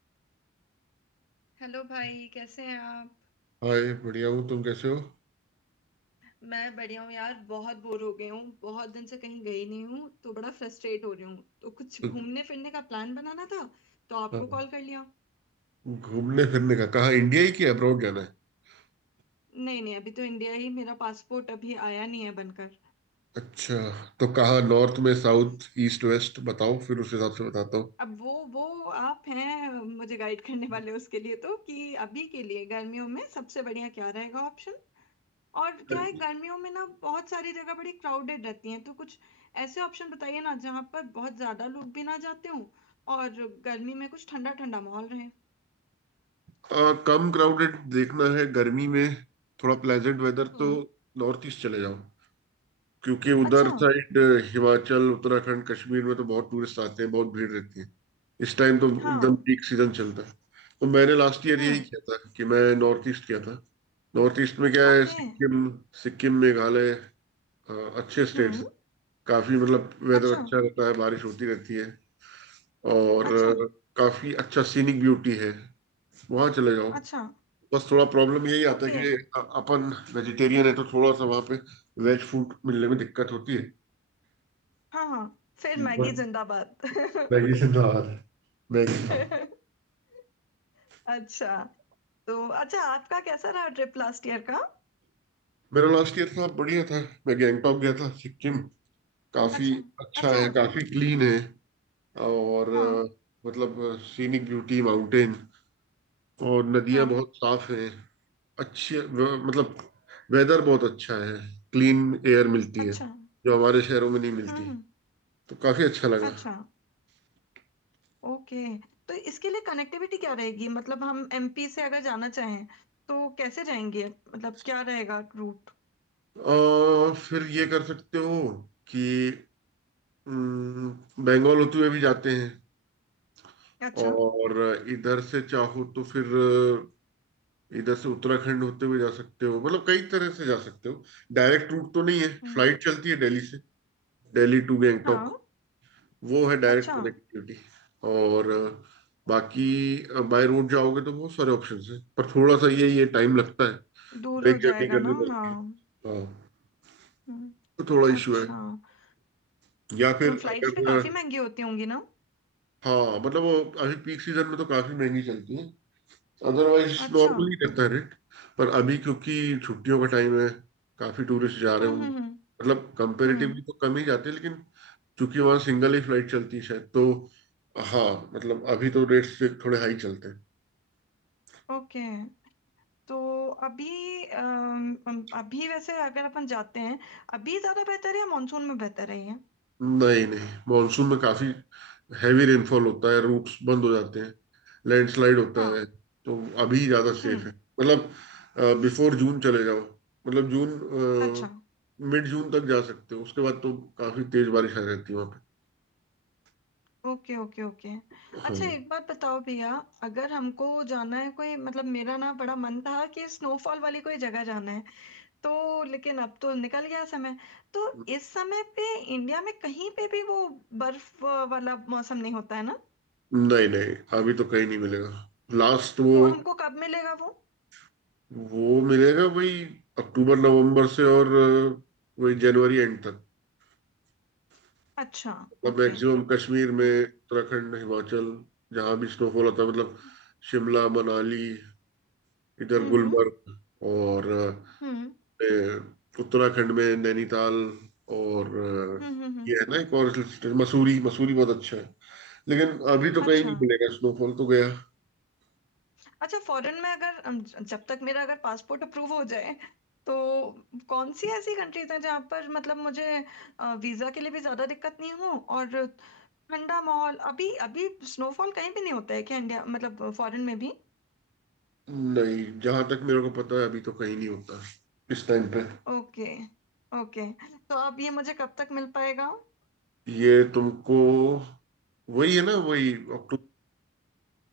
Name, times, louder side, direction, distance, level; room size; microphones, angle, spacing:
voice 1, 1.6-3.1 6.4-13.7 14.1-15.1 19.5-22.7 28.0-34.8 35.5-39.1 39.5-42.7 43.1-45.3 50.5-50.8 53.6-53.8 59.0-59.4 61.6-61.9 64.8-65.4 68.3-68.7 70.1-70.5 73.2-73.6 76.9-77.3 78.7-79.1 84.9-85.3 85.6-87.3 89.1-89.5 90.1-90.2 91.1-91.7 92.3-94.7 99.7-99.9 100.2-100.5 102.7-103.0 106.9-107.2 112.9-113.3 114.5-114.8 116.2-116.6 118.2-118.8 119.1-122.8 123.1-125.6 133.8-134.2 142.4-142.6 145.0-145.4 146.7-147.1 154.1-155.8 157.3-157.5 158.1-158.2 158.5-158.8 160.2-162.0 167.0-167.5 171.8-172.4 173.2-173.6 181.7-182.3 183.1-189.4 195.6-195.8 197.2-197.5 201.2-201.6 207.0-222.8 226.1-227.3 235.0-236.0 236.8-237.0 242.8-243.2 244.8-245.1 249.0-249.6 253.2-253.6 256.2-259.7 260.1-270.7 275.9-276.5 276.9-279.4, left 3 dB, 85° left, 0.7 m, -32 dB
voice 2, 3.6-5.1 12.0-12.1 14.3-14.4 15.9-18.3 23.4-27.9 35.9-36.0 46.7-49.2 49.6-50.9 51.2-52.0 53.0-57.9 58.4-60.3 60.8-63.6 64.1-65.1 65.4-67.1 67.7-68.7 69.3-71.9 72.3-72.4 72.8-73.7 74.0-75.7 76.3-77.0 77.7-81.6 82.0-83.7 85.8-86.1 87.3-88.2 88.7-89.2 95.7-98.7 99.3-101.5 102.2-103.1 103.4-105.5 106.4-108.0 108.6-113.0 113.4-114.7 115.6-116.4 126.4-128.6 128.9-129.4 130.3-132.6 134.0-136.9 137.7-141.0 141.3-143.6 144.3-145.3 146.2-147.6 148.0-148.8 149.3-153.8 154.4-155.3 156.0-156.3 157.8-158.5 159.9-161.1 162.8-165.7 166.4-168.1 168.4-170.6 171.0-172.1 172.6-174.6 175.2-177.3 177.8-180.3 189.8-194.3 194.8-195.9 196.3-197.4 197.8-199.9 200.2-201.5 202.0-205.3 208.3-208.7 223.3-225.2 225.5-226.4 228.3-231.8 232.2-233.2 235.6-238.4 238.7-240.0 240.4-241.6 242.6-243.3 243.8-244.6 245.4-249.0 249.5-254.8 271.9-274.7 275.1-275.8 280.1-281.5 282.1-283.4, right 5 dB, 55° right, 0.3 m, -24 dB
8.3 x 5.4 x 5.0 m
head